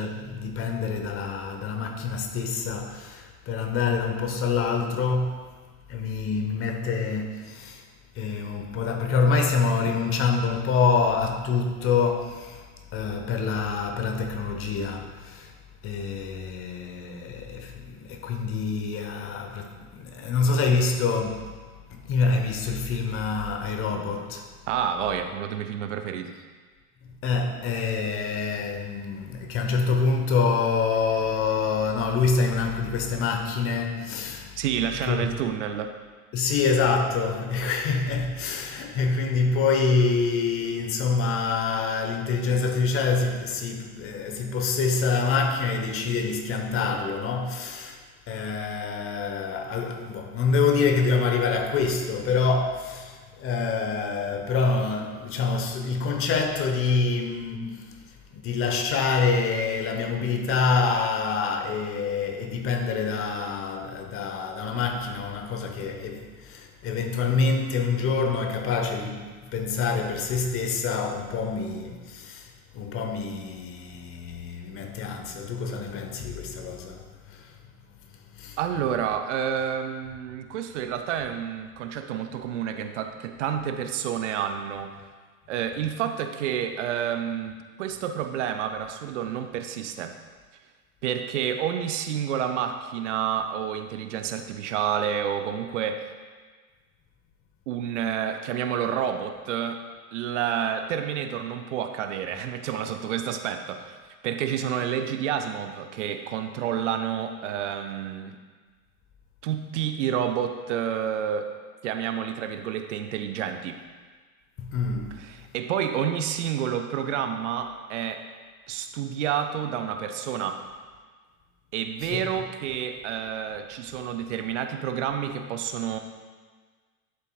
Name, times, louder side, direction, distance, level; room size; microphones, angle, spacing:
voice 1, 0.0-5.4 5.9-7.8 8.1-12.6 12.9-15.5 15.8-21.5 21.9-24.4 27.2-34.6 35.1-35.3 36.3-48.0 48.3-58.0 58.3-72.5 72.7-77.0 77.3-77.5 78.4-78.6 114.6-115.2 122.1-122.2, left 4 dB, 30° left, 1.1 m, -26 dB
voice 2, 24.7-26.3 34.6-35.9 78.6-85.0 85.5-90.2 91.0-96.0 97.7-99.8 100.1-104.0 104.2-108.3 109.4-111.5 111.8-113.8 115.2-118.3 118.7-120.6 121.7-126.0, right 9 dB, 55° right, 0.7 m, -29 dB
11.5 x 8.2 x 2.3 m
figure-of-eight pair, 90°, 43 cm